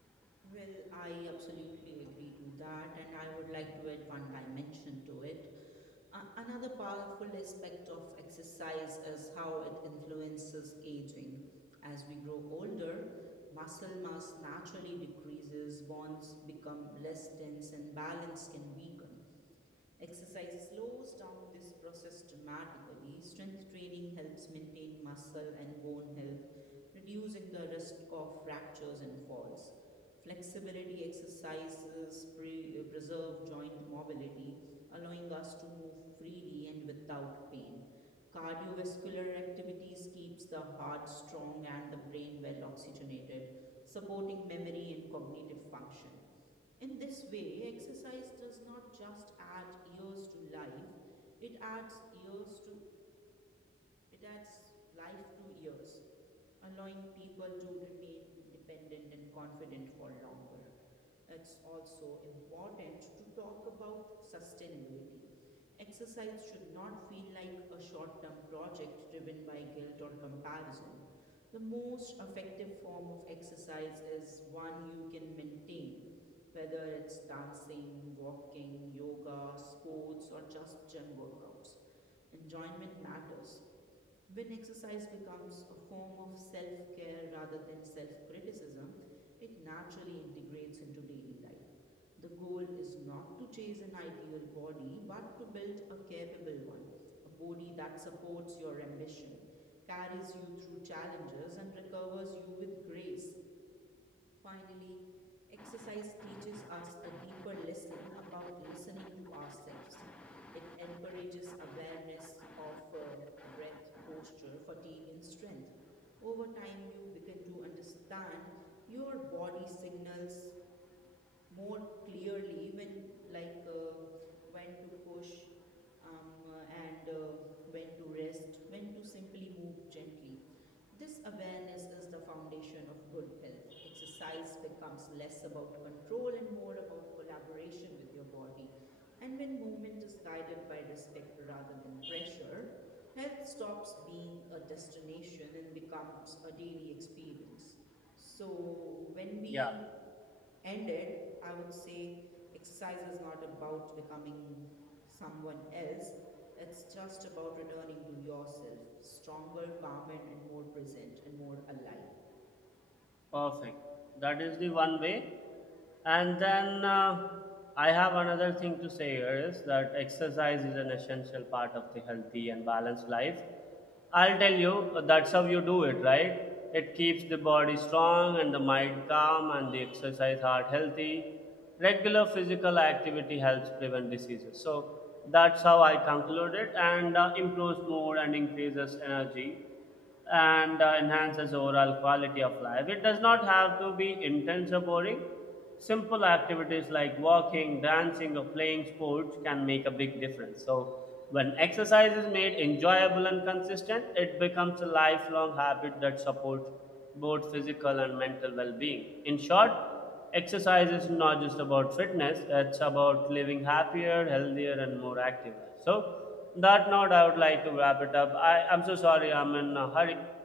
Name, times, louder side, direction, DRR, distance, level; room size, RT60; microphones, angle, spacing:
voice 1, 0.4-11.4 11.8-19.2 20.0-29.7 30.2-34.6 34.9-37.8 38.3-46.2 46.8-50.9 51.4-52.8 54.2-56.0 56.6-60.7 61.3-65.2 65.8-76.0 76.5-81.7 82.3-83.6 84.3-88.9 89.4-91.6 92.2-96.9 97.2-99.4 99.9-103.3 104.4-105.0 105.5-110.0 110.5-113.7 114.1-115.6 116.2-118.5 118.9-120.5 121.5-125.5 126.0-133.6 133.9-138.7 139.2-142.7 143.1-147.7 148.2-150.0 150.6-151.1 151.4-152.1 152.6-154.7 155.1-156.1 156.5-162.1, right 1 dB, 40° right, 0 dB, 1.4 m, -47 dB
voice 2, 163.3-163.7 164.2-165.2 166.0-167.2 167.8-173.4 174.1-176.4 176.7-181.2 181.8-184.8 185.3-189.6 190.3-195.2 195.8-200.9 201.3-206.6 207.1-209.7 210.3-216.0 216.5-220.1, left 1 dB, 5° left, 5 dB, 0.3 m, -29 dB
13.0 x 10.5 x 2.6 m, 2.4 s
head